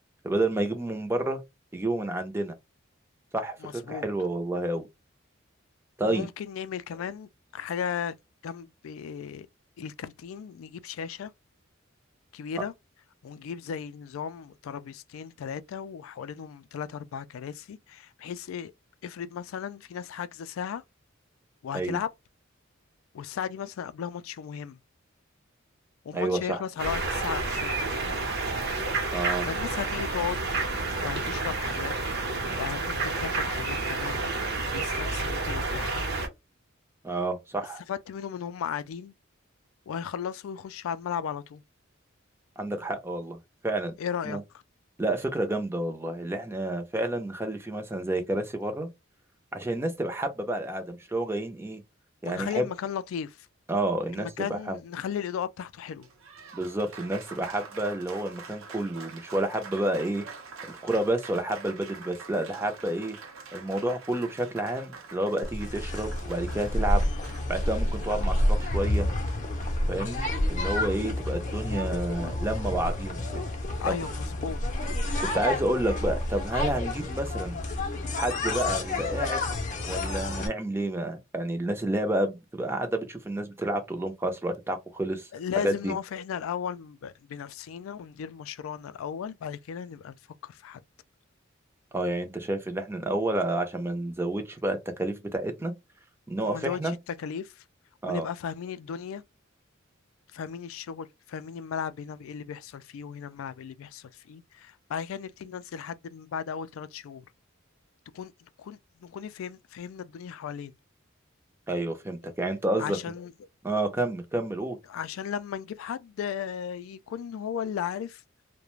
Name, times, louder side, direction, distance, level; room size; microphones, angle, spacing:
voice 1, 0.2-1.4 1.7-2.5 3.3-4.8 6.0-6.3 21.7-22.0 26.1-26.6 29.1-29.5 37.0-37.8 42.6-43.4 43.6-43.9 44.2-44.4 45.0-48.9 49.5-51.8 52.2-52.6 53.7-54.8 56.5-60.2 60.8-63.2 63.5-67.0 67.5-69.1 69.9-73.3 73.8-73.9 75.3-77.6 78.1-79.5 79.9-85.3 85.6-85.9 91.9-95.7 96.3-96.9 98.0-98.3 111.7-113.0 113.6-114.8, right 1 dB, 10° right, 0.5 m, -29 dB
voice 2, 3.6-4.1 6.0-8.2 8.4-9.5 9.8-11.3 12.3-12.7 13.2-18.7 19.0-20.8 21.6-22.1 23.1-24.8 26.0-27.7 29.4-30.5 31.0-31.9 32.5-34.2 34.7-36.0 37.9-39.1 39.9-41.6 44.0-44.4 52.2-53.4 54.2-56.1 73.8-74.8 85.3-90.8 96.4-96.8 97.1-97.6 98.1-99.2 100.3-107.2 108.1-108.3 108.6-110.7 112.2-112.3 112.8-113.3 114.9-118.2, left 8 dB, 80° left, 0.3 m, -35 dB
sound 1, 26.8-36.3, right 3 dB, 55° right, 0.8 m, -30 dB
Applause, 55.9-70.6, right 5 dB, 90° right, 0.7 m, -47 dB
sound 2, 65.4-80.5, left 1 dB, 35° left, 0.6 m, -29 dB
2.4 x 2.1 x 3.0 m
head